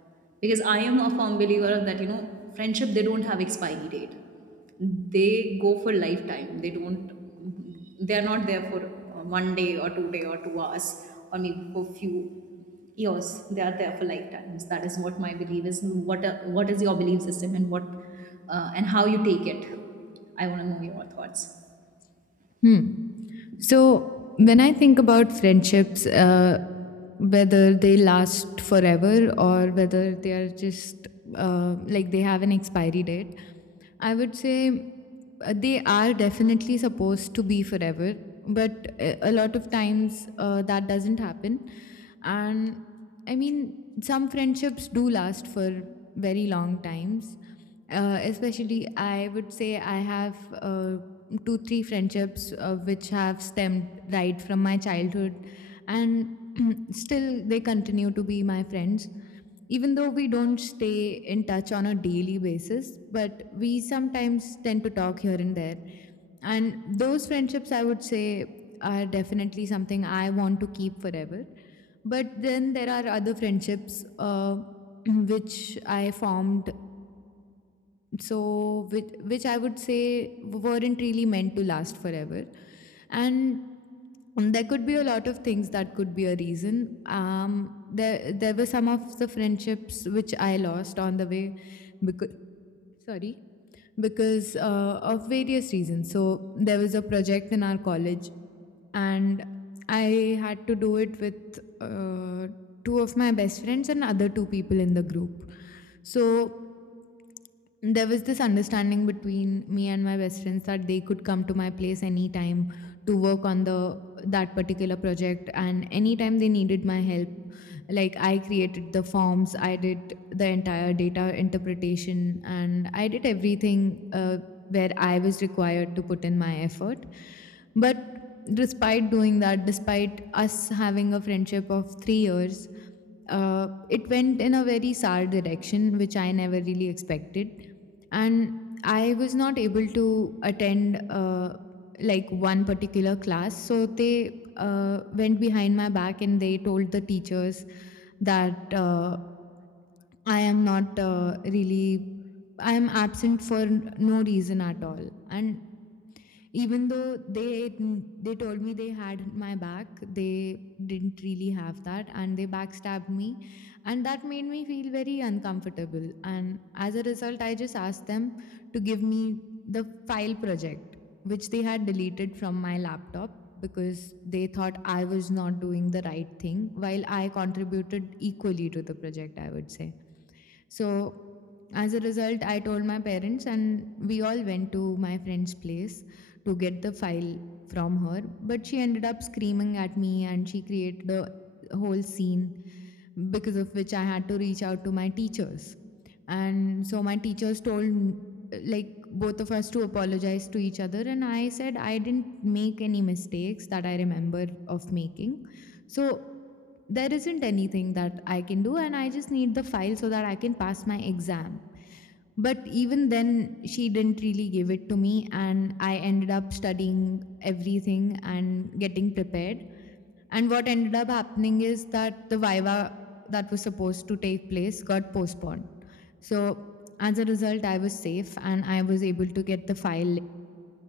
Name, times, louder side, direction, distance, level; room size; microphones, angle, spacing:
voice 1, 0.4-4.1 4.8-7.0 7.4-11.1 11.3-12.3 13.0-17.9 18.2-19.8 20.4-21.5 23.5-23.7, right 3 dB, 45° right, 0.6 m, -27 dB
voice 2, 22.6-23.0 23.6-24.0 24.4-26.6 27.2-30.9 31.3-33.3 34.0-34.8 35.4-38.2 38.4-38.7 39.0-40.1 40.4-41.6 42.2-42.8 43.3-43.7 44.0-45.9 46.2-47.2 47.9-51.0 51.3-55.4 55.9-56.3 56.6-59.1 59.7-62.8 63.1-65.8 66.4-68.5 68.8-71.4 72.0-73.8 74.2-74.6 75.1-76.6 78.2-82.4 83.1-83.6 84.4-91.5 92.0-92.3 93.1-93.3 94.0-98.2 98.9-99.4 99.9-101.3 101.8-102.5 102.8-105.3 105.7-105.8 106.1-106.5 107.8-112.7 113.1-117.3 117.7-120.0 120.3-124.4 124.7-127.5 127.8-128.0 128.5-132.6 133.3-137.5 138.1-138.5 138.8-141.5 142.0-144.3 144.6-147.6 148.2-149.2 150.3-152.1 152.6-155.6 156.5-163.4 163.8-168.3 168.7-169.4 169.7-170.8 171.2-173.3 173.6-174.0 174.2-179.9 180.7-181.1 181.7-185.9 186.5-187.4 187.7-191.3 191.7-192.5 193.2-195.6 196.3-198.2 198.5-205.4 205.9-206.2 206.9-211.6 212.4-219.6 220.3-222.9 223.3-225.6 226.3-226.6 227.0-230.2, left 5 dB, 45° left, 0.3 m, -26 dB
17.5 x 8.8 x 9.2 m
head